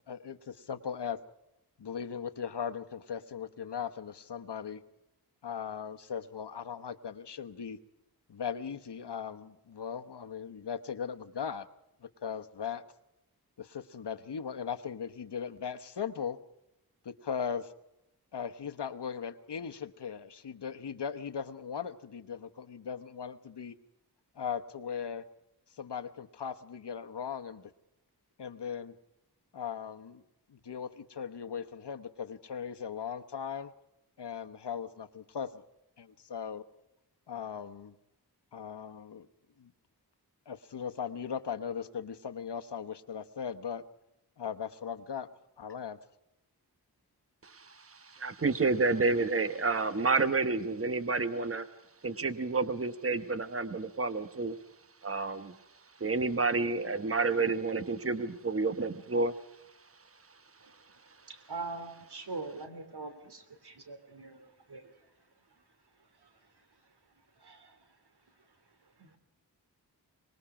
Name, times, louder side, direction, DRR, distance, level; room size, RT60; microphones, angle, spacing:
voice 1, 0.1-1.2 1.8-4.8 5.4-7.8 8.3-11.7 12.0-12.8 13.6-16.4 17.0-17.7 18.3-23.7 24.3-25.2 25.8-27.7 28.4-29.0 29.5-30.2 30.5-33.7 34.2-35.6 36.0-36.6 37.3-37.9 38.5-39.3 39.6-39.7 40.5-43.8 44.4-45.3 45.6-46.0, left 7 dB, 85° left, 9 dB, 1.1 m, -38 dB
voice 2, 47.4-51.7 52.0-54.6 55.0-55.5 56.0-59.4, right 3 dB, 35° right, 11 dB, 1.1 m, -30 dB
voice 3, 60.6-65.1 65.4-65.6 65.9-69.2, right 3 dB, 70° right, 8 dB, 3.2 m, -45 dB
25.0 x 21.0 x 5.0 m, 0.91 s
wide cardioid pair, 90°, 40 cm